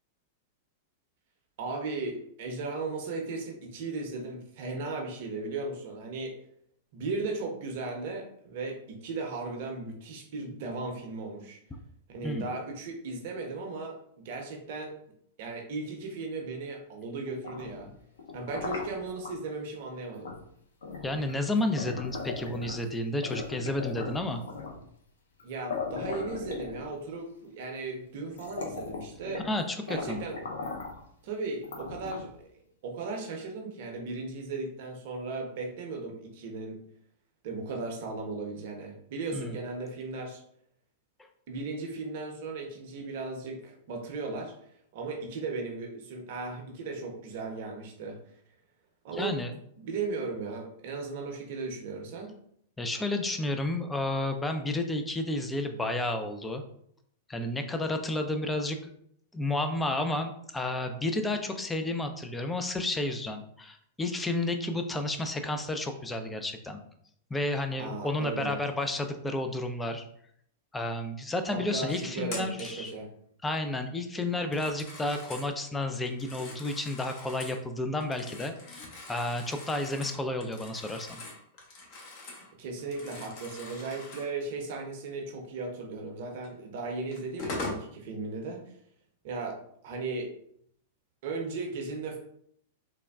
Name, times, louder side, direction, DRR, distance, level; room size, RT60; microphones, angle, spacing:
voice 1, 1.6-6.3 6.9-11.6 12.1-14.9 15.4-17.9 18.3-20.3 25.4-29.4 29.9-30.4 31.2-32.5 32.8-36.8 37.4-40.4 41.5-44.6 44.9-48.2 49.0-49.4 49.8-52.3 67.8-68.6 71.5-73.1 82.6-88.7 89.2-89.6 89.8-90.3 91.2-92.2, right 3 dB, 60° right, 2 dB, 0.7 m, -36 dB
sound 1, 17.3-19.4 20.2-20.4 20.8-22.9 23.2-24.9 25.4-25.5 25.7-27.2 27.9-28.0 28.3-29.6 29.9-31.0 31.6-32.4, left 4 dB, 75° left, 0.5 m, -38 dB
voice 2, 21.0-24.4 29.4-30.2 39.3-39.6 49.1-49.5 52.8-56.6 57.3-58.9 59.3-66.8 67.3-70.1 70.7-72.9 73.4-78.8 79.1-81.2, left 2 dB, 10° left, 6 dB, 0.3 m, -31 dB
Telephone, 72.3-72.9 74.4-75.5 76.1-77.6 78.0-82.5 82.8-84.3 86.4-86.5 87.1-87.9, left 2 dB, 50° left, 0.8 m, -42 dB
3.3 x 2.1 x 2.3 m, 0.68 s
hypercardioid pair, 105°, 0 cm